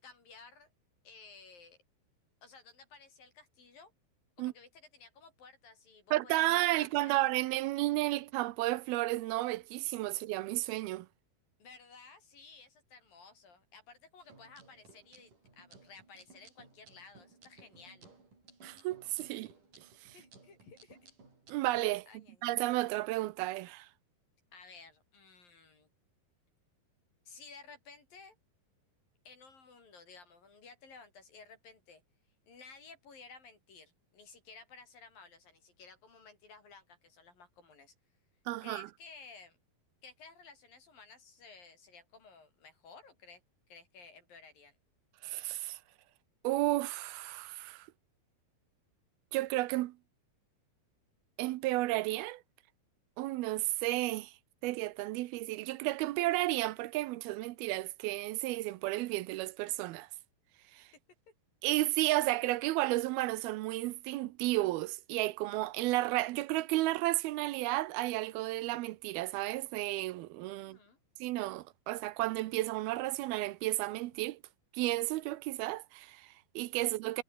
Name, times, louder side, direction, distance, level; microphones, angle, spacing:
voice 1, 0.0-0.7 1.0-1.8 2.4-3.9 4.4-7.2 11.6-18.1 20.1-21.0 22.1-22.5 24.5-25.9 27.3-28.4 29.3-32.0 32.5-37.9 38.6-39.6 40.0-43.4 43.7-44.8 61.3-61.4 70.6-71.0, left 4 dB, 65° left, 7.7 m, -55 dB
voice 2, 6.1-11.1 18.6-19.5 19.8-20.1 21.5-22.1 22.4-23.9 38.5-38.9 45.2-45.8 46.4-47.9 49.3-50.0 51.4-52.4 53.2-54.3 54.6-60.1 60.7-60.9 61.6-70.8 71.2-74.4 74.7-77.2, right 18 dB, 85° right, 2.8 m, -32 dB
sound 1, 14.2-21.8, right 3 dB, 55° right, 9.1 m, -60 dB
omnidirectional pair, 4.3 m